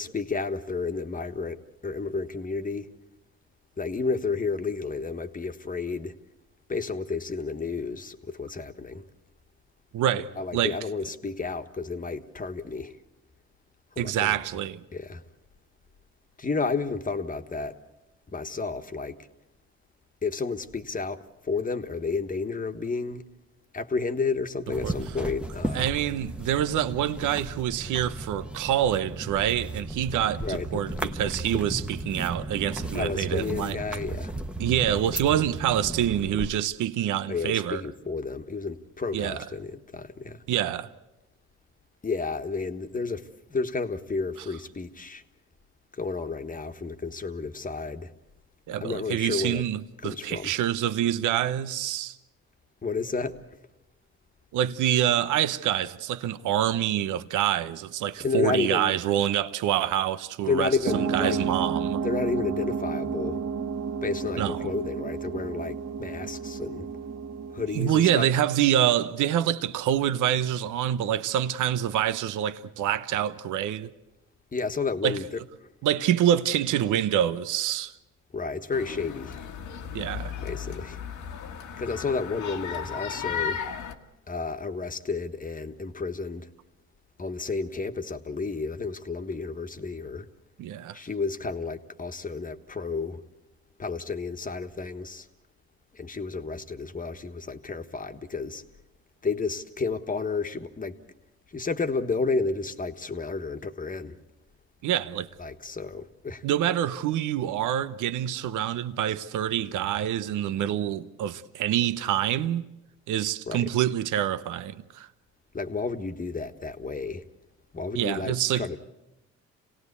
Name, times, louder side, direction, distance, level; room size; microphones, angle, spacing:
voice 1, 0.0-2.9 3.8-6.2 6.7-9.1 10.4-13.0 13.9-14.4 14.9-15.2 16.4-17.8 18.3-19.3 20.2-23.2 23.7-25.9 30.4-30.7 32.9-34.3 37.3-40.4 42.0-45.2 45.9-48.1 48.8-49.6 50.0-50.5 52.8-53.4 58.2-59.0 60.4-61.5 62.0-63.4 64.0-66.9 67.5-68.3 74.5-75.2 78.3-79.4 80.4-81.0 81.8-83.6 84.3-86.5 87.2-90.3 90.9-93.2 93.8-95.3 95.9-98.6 99.2-101.0 101.5-104.2 105.4-106.4 113.5-113.7 115.5-117.2 117.7-118.8, left 4 dB, 25° left, 1.4 m, -31 dB
voice 2, 9.9-10.8 14.0-14.8 24.8-24.9 25.7-33.8 34.6-37.8 39.1-39.4 40.5-40.9 48.7-52.2 54.5-62.0 64.4-64.7 67.7-73.9 75.0-75.2 75.8-77.9 79.9-80.3 90.6-91.0 104.8-105.3 106.4-112.6 113.1-115.1 117.9-118.7, right 11 dB, 80° right, 0.9 m, -26 dB
sound 1, 24.7-36.5, right 1 dB, 5° right, 1.1 m, -35 dB
sound 2, 60.9-69.0, right 6 dB, 60° right, 1.5 m, -32 dB
sound 3, 78.7-83.9, left 7 dB, 85° left, 1.6 m, -35 dB
27.0 x 18.0 x 8.3 m
cardioid pair, 90°, 30 cm